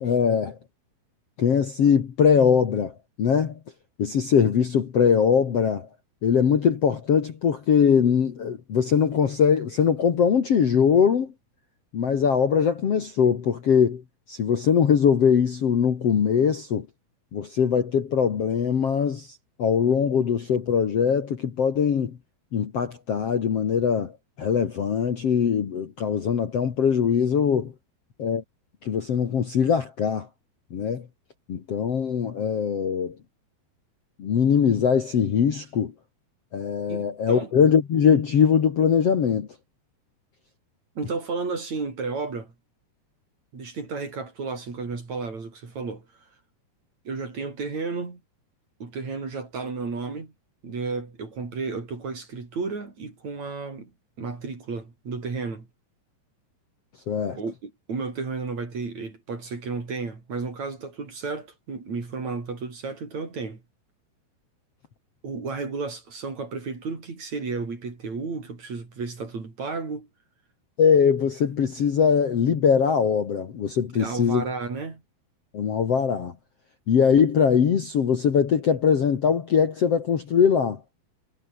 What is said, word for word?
É, tem esse pré-obra, né? Esse serviço pré-obra, ele é muito importante porque hum, você não consegue, você não compra um tijolo, mas a obra já começou, porque se você não resolver isso no começo, você vai ter problemas ao longo do seu projeto que podem impactar de maneira relevante, causando até um prejuízo que você não consiga arcar, né? Então, é, minimizar esse risco é, é o Então, grande objetivo do planejamento. então falando assim em pré-obra, deixa eu tentar recapitular assim com as minhas palavras o que você falou. Eu já tenho terreno, o terreno já está no meu nome. é, Eu comprei, eu tô com a escritura e com a matrícula do terreno. Certo. O, o meu terreno não vai ter, ele pode ser que não tenha, mas no caso tá tudo certo, me informaram que tá tudo certo, então eu tenho. O, a regulação com a prefeitura, o que que seria o I P T U, que eu preciso ver se está tudo pago? É, você precisa liberar a obra, você É precisa alvará, né? é um alvará. E aí, para isso, você vai ter que apresentar o que é que você vai construir lá.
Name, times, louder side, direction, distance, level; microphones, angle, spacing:
voice 1, 0.0-0.6 1.4-3.6 4.0-5.9 6.2-11.3 11.9-14.0 14.3-16.9 17.3-22.2 22.5-24.1 24.4-27.7 28.2-28.4 28.8-30.3 30.7-31.1 31.5-33.2 34.2-35.9 36.5-39.5 57.1-57.4 70.8-74.4 75.5-76.3 76.9-80.8, left 7 dB, 45° left, 2.4 m, -21 dB
voice 2, 36.9-37.5 41.0-42.5 43.5-46.1 47.0-48.2 48.8-50.3 50.6-53.9 54.2-55.7 57.4-63.6 65.2-70.1 73.9-75.0, right 4 dB, 45° right, 6.2 m, -32 dB
omnidirectional pair, 4.5 m